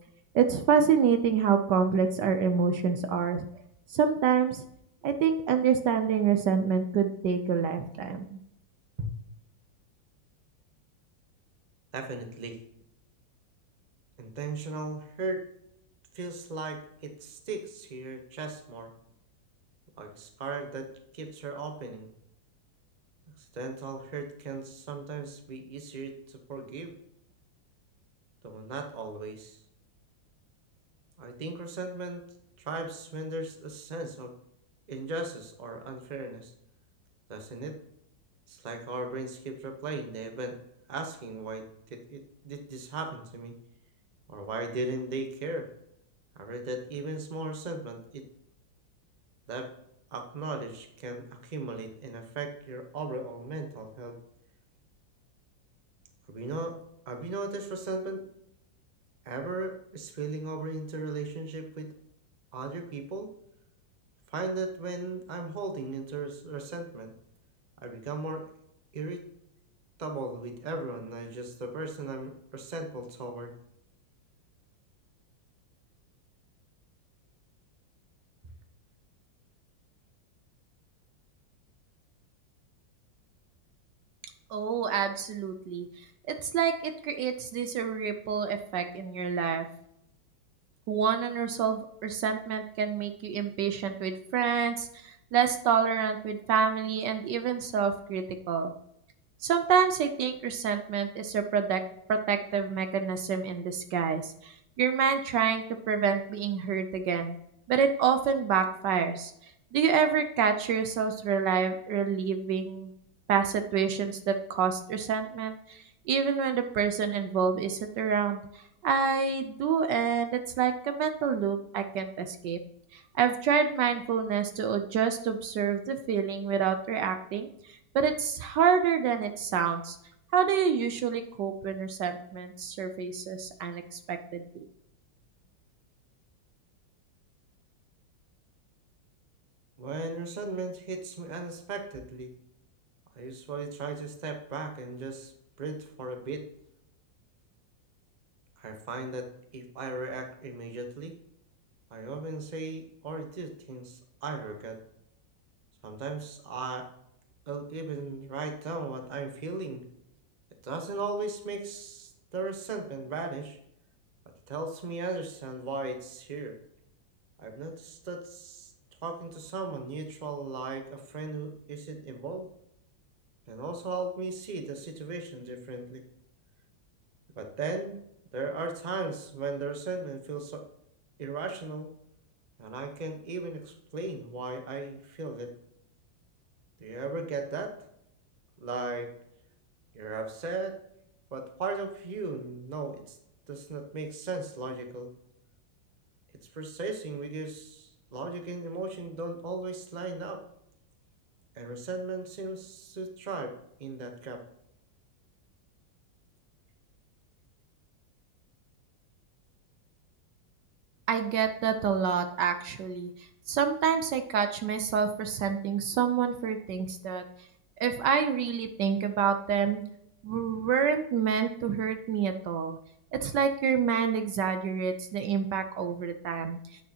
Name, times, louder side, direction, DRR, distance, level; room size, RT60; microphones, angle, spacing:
voice 1, 0.3-3.5 3.9-4.6 5.0-8.4 84.5-89.7 90.9-98.7 99.4-101.8 102.1-107.4 107.7-112.9 113.3-118.4 118.8-122.6 122.9-130.0 130.3-134.7 211.1-217.2 217.8-219.8 220.2-222.8 223.1-226.6, right 7 dB, 70° right, 8 dB, 1.2 m, -27 dB
voice 2, 11.9-12.6 14.2-15.4 16.1-18.9 20.0-20.9 21.1-22.1 23.4-26.9 28.4-29.6 31.2-32.2 32.6-34.3 34.9-36.5 37.3-37.8 38.5-40.6 40.9-41.6 41.9-43.5 44.3-45.7 46.3-48.2 49.5-49.7 50.1-54.2 56.3-56.7 57.1-58.3 59.2-61.9 62.5-63.3 64.3-67.1 67.8-68.4 68.9-69.2 70.0-73.5 139.8-142.3 143.1-145.3 145.6-146.4 148.6-151.2 151.9-154.8 155.8-156.8 157.5-159.8 160.6-163.6 164.5-166.5 167.4-168.7 169.0-172.5 173.5-176.0 177.4-178.0 178.3-180.6 181.2-181.9 182.6-185.5 186.8-187.7 188.6-189.1 189.9-190.8 191.3-193.2 193.5-195.1 196.5-200.4 201.5-203.5 203.8-204.4, right 3 dB, 35° right, 5 dB, 0.7 m, -37 dB
9.2 x 6.4 x 2.8 m, 0.74 s
omnidirectional pair, 2.1 m